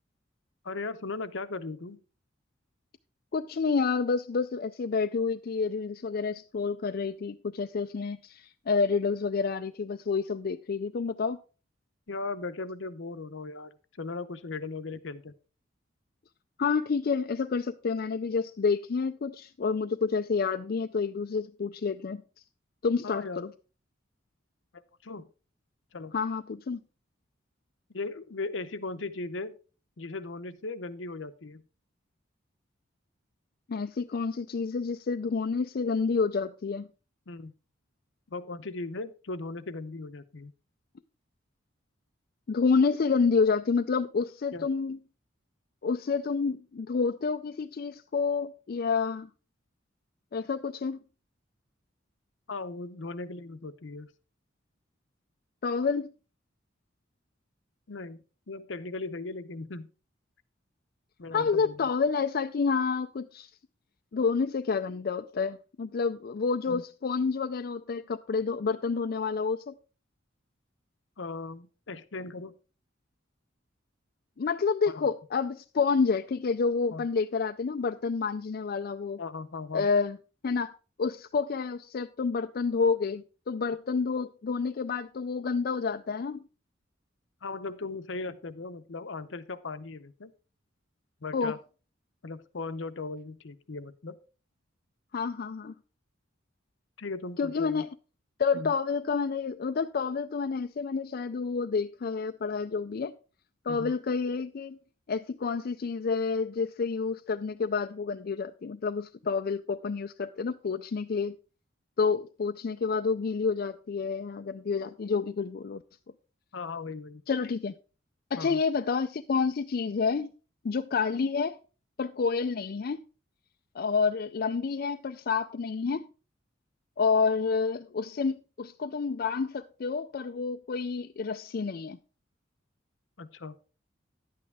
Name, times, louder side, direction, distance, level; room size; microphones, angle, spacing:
voice 1, 0.6-2.0 12.1-15.3 23.0-23.4 25.0-25.3 25.9-26.1 27.9-29.6 30.0-31.6 37.3-37.5 38.3-40.5 44.5-44.7 52.5-54.1 57.9-59.9 61.2-61.8 66.7-66.8 71.2-72.5 74.8-75.1 76.9-77.1 79.2-79.9 87.4-90.3 91.2-91.6 92.2-94.2 97.0-97.8 98.5-98.7 103.7-103.9 116.5-117.2 118.3-118.6 133.2-133.6, left 3 dB, 75° left, 0.8 m, -38 dB
voice 2, 3.3-11.4 16.6-22.2 22.8-23.5 26.1-26.8 33.7-36.9 42.5-45.0 45.8-49.3 50.3-51.0 55.6-56.1 61.3-63.5 64.1-69.7 74.4-79.2 79.7-80.2 80.4-80.7 81.0-86.4 91.3-91.6 95.1-95.7 97.4-97.9 98.4-103.1 103.7-104.8 105.1-111.3 112.0-115.8 117.3-117.7 118.3-120.3 120.6-121.5 122.0-123.0 123.8-126.0 127.0-132.0, left 5 dB, 50° left, 0.4 m, -29 dB
11.0 x 8.6 x 3.5 m
head